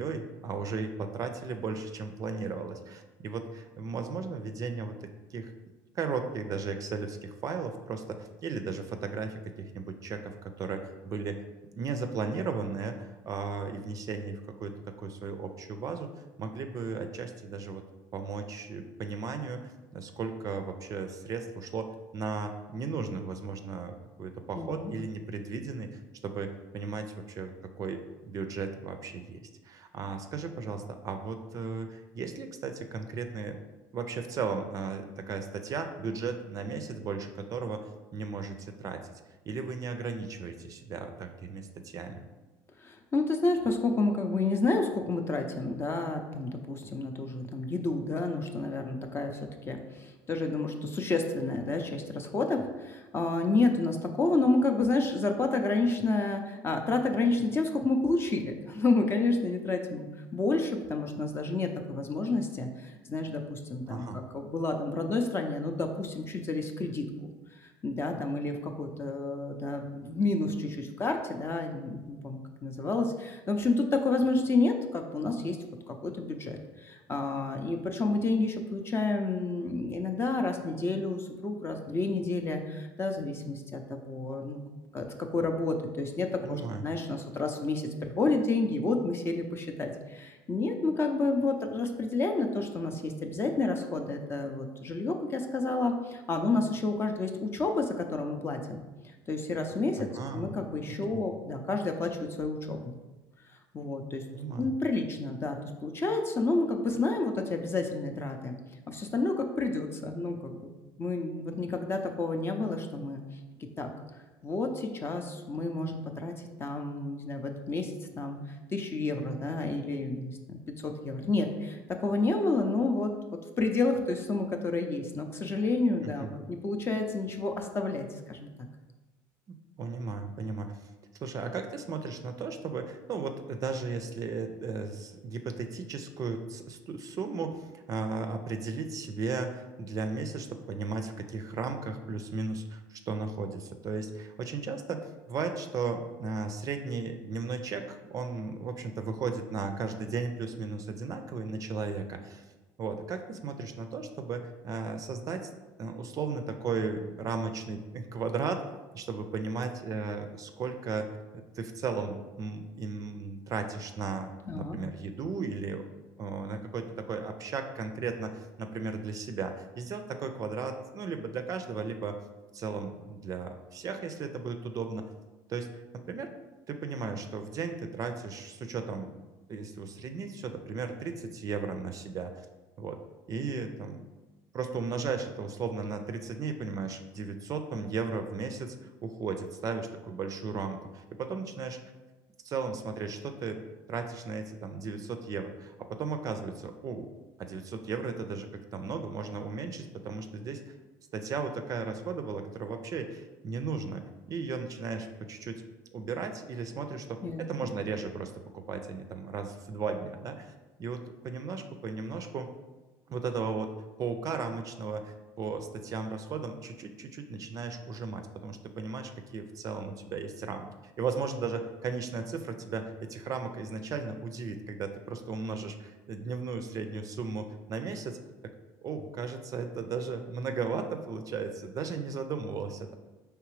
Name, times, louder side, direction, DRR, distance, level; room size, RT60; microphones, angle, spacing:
voice 1, 0.0-4.9 5.3-5.5 5.9-11.4 11.8-16.1 16.4-17.8 18.1-33.6 33.9-39.1 39.5-42.2 63.9-64.2 86.4-86.8 100.0-100.5 101.1-101.2 104.3-104.7 126.0-126.3 129.5-130.9 131.2-152.5 152.8-155.5 155.8-158.6 158.9-165.8 166.2-172.2 172.5-175.1 175.5-176.3 176.7-179.1 179.5-182.5 182.8-183.0 183.3-184.0 184.5-191.8 192.4-193.6 193.9-197.1 197.4-200.8 201.1-205.6 205.9-210.5 210.8-212.5 213.1-213.7 214.0-228.2 228.4-228.5 228.8-233.0, right 4 dB, 40° right, 7 dB, 0.4 m, -36 dB
voice 2, 24.5-24.9 42.8-67.0 67.6-75.6 75.9-84.6 84.9-98.8 99.3-100.1 100.3-103.0 103.7-104.2 104.6-108.6 108.9-110.7 111.0-113.2 113.8-113.9 114.4-117.9 118.2-118.4 118.7-123.1 123.6-128.5 164.4-164.8 207.2-207.4, left 3 dB, 30° left, 5 dB, 0.5 m, -30 dB
4.7 x 3.3 x 3.1 m, 1.2 s
cardioid pair, 105°, 8 cm